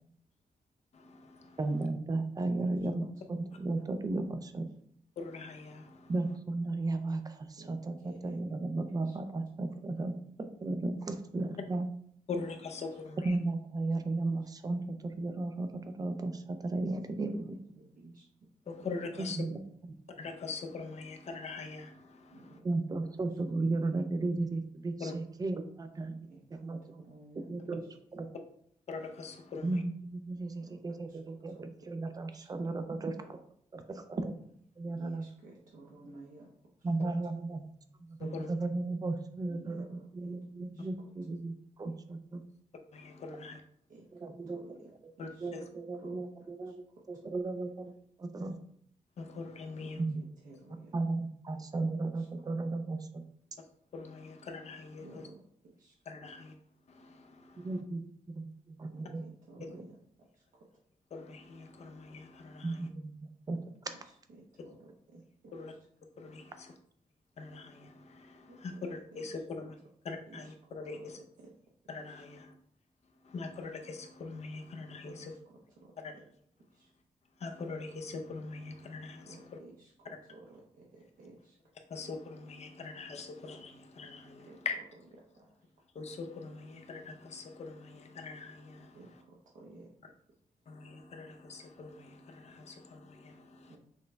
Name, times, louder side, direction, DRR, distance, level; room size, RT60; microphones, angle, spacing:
voice 1, 0.9-1.8 5.2-6.2 12.3-13.4 18.7-19.4 20.2-22.6 25.0-25.1 28.9-29.8 38.2-38.5 42.9-43.6 45.2-45.7 49.2-50.0 53.9-55.3 56.1-56.5 56.9-57.8 61.1-62.9 65.5-65.7 66.2-66.8 67.4-69.8 70.0-71.2 71.9-72.5 73.2-75.4 76.0-76.1 77.4-79.6 80.0-80.2 81.9-84.8 85.9-89.2 90.7-93.8, left 4 dB, 50° left, 4 dB, 0.6 m, -43 dB
voice 2, 1.6-4.7 6.1-10.1 10.4-11.9 13.2-17.6 19.4-19.6 22.6-26.2 26.6-26.8 27.5-27.8 28.1-28.3 29.6-33.3 33.7-34.3 34.8-35.2 36.8-37.6 38.2-41.5 41.8-42.4 44.1-44.6 45.4-46.7 47.1-47.9 48.2-48.6 50.0-50.2 50.9-53.2 57.6-58.0 58.3-59.2 62.6-63.1 63.5-63.6, right 2 dB, 25° right, 8 dB, 0.4 m, -35 dB
voice 3, 17.8-18.2 22.3-22.6 26.3-27.5 30.7-30.8 31.1-31.2 32.3-32.5 35.0-36.5 39.5-40.0 43.9-44.0 44.5-44.9 46.0-46.2 49.8-49.9 50.1-51.0 55.0-55.3 55.8-55.9 58.9-59.9 75.0-75.2 79.3-79.7 80.3-80.4 80.9-81.4 84.5-84.6 88.9-89.1 89.5-89.9 93.7-93.8, right 2 dB, 70° right, -3 dB, 0.8 m, -53 dB
6.1 x 2.2 x 3.2 m, 0.66 s
wide cardioid pair, 155°, 14 cm